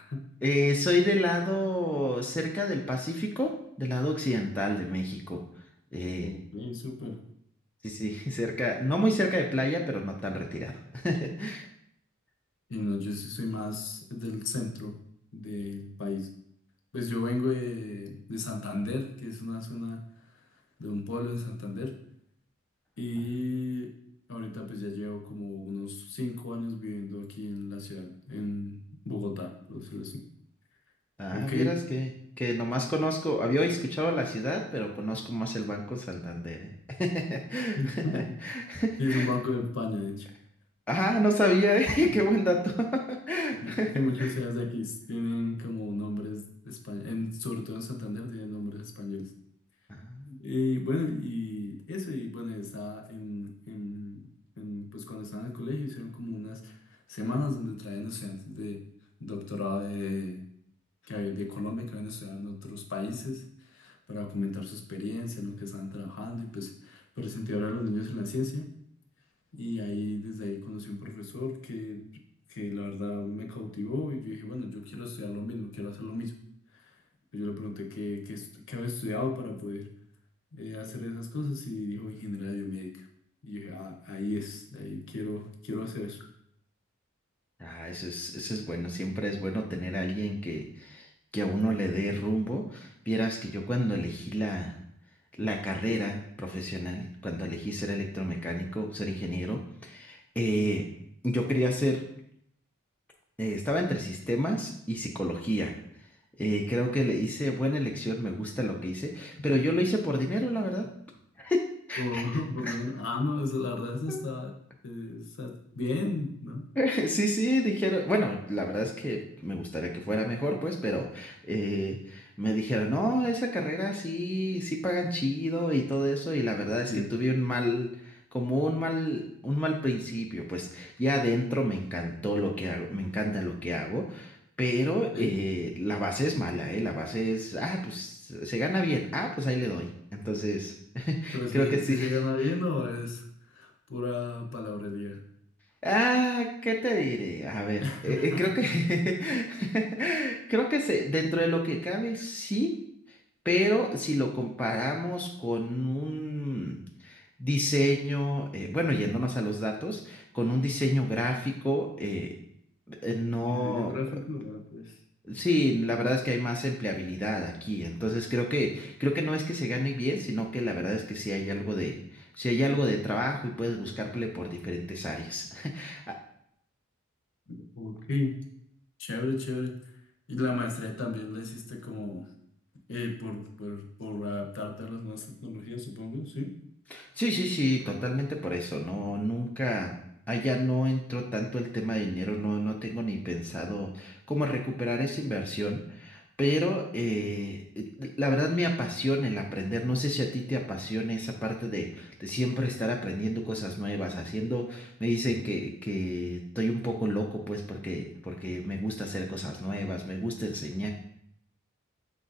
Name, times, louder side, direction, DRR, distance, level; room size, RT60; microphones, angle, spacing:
voice 1, 0.4-3.5 3.8-5.4 5.9-6.3 7.8-11.7 31.2-32.1 32.4-36.7 37.0-39.3 40.9-43.9 44.2-44.3 49.9-50.4 87.6-91.1 91.3-94.7 95.4-100.8 101.2-102.0 103.4-105.7 106.4-110.9 111.4-111.6 111.9-112.2 112.7-112.8 114.1-114.2 116.8-142.1 145.8-152.7 153.4-162.3 162.9-163.9 165.2-176.1 186.9-189.9 190.3-210.9, equal, 5° left, -1 dB, 0.4 m, -29 dB
voice 2, 6.2-7.2 12.7-15.0 15.3-16.3 16.9-20.0 20.8-22.0 23.0-23.9 24.3-28.8 29.0-30.3 31.3-31.7 37.8-38.2 39.0-40.3 43.6-49.3 50.3-54.3 54.6-56.8 57.1-58.8 59.2-60.4 61.0-68.7 69.5-72.0 72.5-76.3 77.3-79.9 80.5-83.1 83.4-86.2 95.8-96.0 112.0-114.5 114.8-116.7 126.9-127.1 135.1-135.4 141.3-145.2 147.8-148.5 163.4-165.0 177.5-178.4 179.0-179.8 180.3-182.3 182.9-186.5, left 2 dB, 65° left, 2 dB, 0.6 m, -34 dB
5.2 x 2.4 x 4.0 m, 0.72 s
head